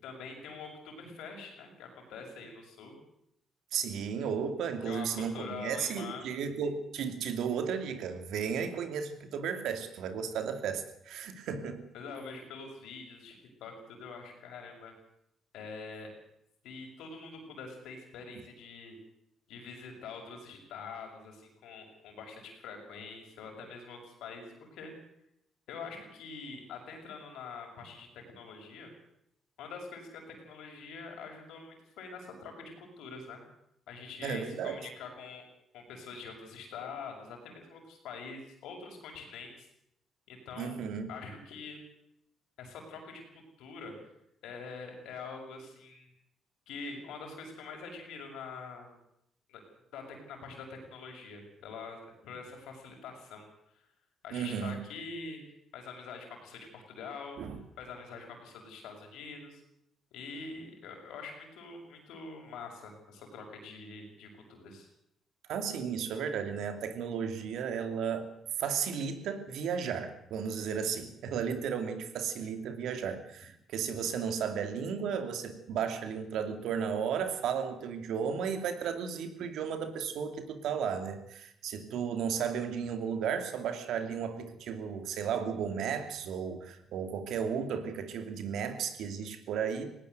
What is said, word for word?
Também tem o Oktoberfest, né? Que acontece aí no sul, Sim, opa, que é inclusive uma se não cultura conhece, alemã. te, te, te dou outra dica. Venha e conheça o Oktoberfest, tu vai gostar da festa. Mas eu vejo pelos vídeos, TikTok, tudo, eu acho, caramba. É, se todo mundo pudesse ter experiência de, de visitar outros estados, assim, com, com bastante frequência, ou até mesmo outros países, porque eu acho que, até entrando na parte de tecnologia, uma das coisas que a tecnologia ajudou muito foi nessa troca de culturas, né? A É gente se verdade. comunicar com, com pessoas de outros estados, até mesmo outros países, outros continentes. Então, Uhum. acho que essa troca de cultura é, é algo assim que uma das coisas que eu mais admiro na, na, da tec- na parte da tecnologia, pela, por essa facilitação. A gente está Uhum. aqui, faz amizade com a pessoa de Portugal, faz amizade com a pessoa dos Estados Unidos, e eu, eu acho muito, muito massa essa troca de, de culturas. Ah, sim, isso é verdade, né? A tecnologia, ela facilita viajar, vamos dizer assim. Ela literalmente facilita viajar. Porque se você não sabe a língua, você baixa ali um tradutor na hora, fala no teu idioma e vai traduzir para o idioma da pessoa que tu tá lá, né? Se tu não sabe onde ir em algum lugar, só baixar ali um aplicativo, sei lá, o Google Maps ou, ou qualquer outro aplicativo de Maps que existe por aí,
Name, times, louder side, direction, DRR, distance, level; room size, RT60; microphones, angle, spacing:
voice 1, 0.0-3.0 4.8-6.3 11.9-14.9 15.5-16.1 16.6-19.0 19.5-24.9 25.7-28.9 29.6-33.4 33.9-35.4 35.7-39.7 40.3-40.8 41.1-41.8 42.6-43.9 44.4-46.1 46.7-48.9 49.5-49.6 49.9-53.5 53.7-53.8 54.2-59.6 60.1-64.9, left 4 dB, 85° left, 2 dB, 6.7 m, -45 dB
voice 2, 3.7-11.8 34.2-34.8 40.6-41.1 54.3-54.8 57.4-57.6 65.5-68.3 68.6-89.9, right 7 dB, 80° right, 8 dB, 2.8 m, -34 dB
19.0 x 17.5 x 8.0 m, 0.77 s
cardioid pair, 90°, 0 cm